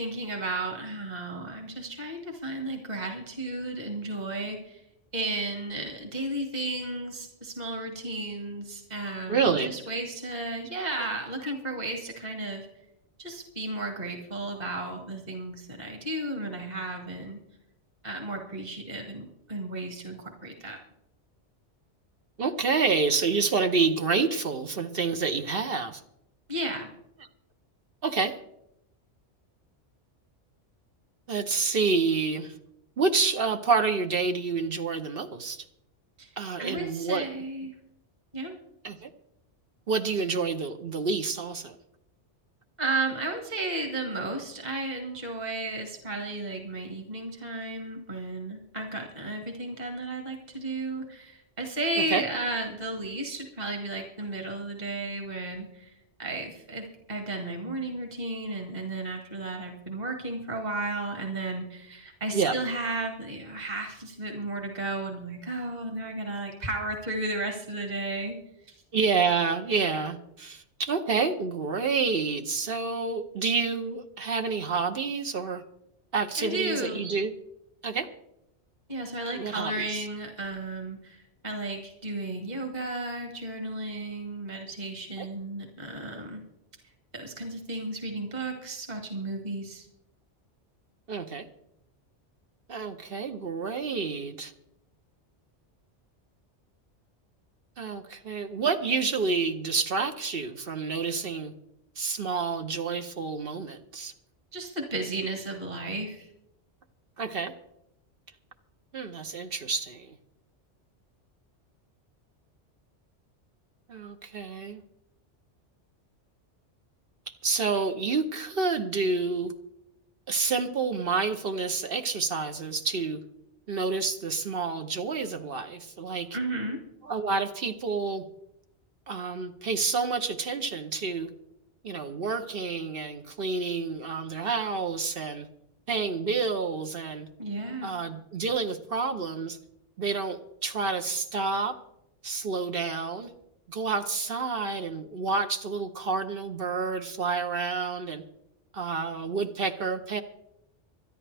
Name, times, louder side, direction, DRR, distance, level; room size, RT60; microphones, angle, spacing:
voice 1, 0.0-4.8 5.1-12.7 13.2-17.4 18.0-20.8 26.5-26.9 36.2-36.3 36.6-37.7 38.3-38.5 42.8-55.9 56.2-68.4 76.4-77.0 78.9-86.4 87.1-89.9 104.5-106.3 126.3-126.8 137.4-137.9, right 2 dB, 35° right, 3 dB, 2.0 m, -34 dB
voice 2, 9.3-9.7 11.4-11.5 22.4-26.0 28.0-28.3 31.3-32.5 33.0-35.7 36.4-37.2 38.8-39.1 39.9-41.8 52.1-52.2 62.3-62.5 68.9-75.6 76.1-77.3 77.8-78.1 79.3-80.0 85.2-85.3 91.1-91.4 92.7-94.5 97.8-101.5 102.0-104.1 107.2-107.5 108.9-110.2 113.9-114.8 117.4-119.5 120.3-123.2 123.7-126.3 127.0-128.2 129.1-131.3 131.8-135.5 135.9-137.3 137.8-139.6 140.0-141.8 142.2-143.3 143.7-148.2 148.7-150.2, right 4 dB, 55° right, 7 dB, 1.0 m, -28 dB
25.0 x 9.9 x 3.4 m, 0.82 s
omnidirectional pair, 1.2 m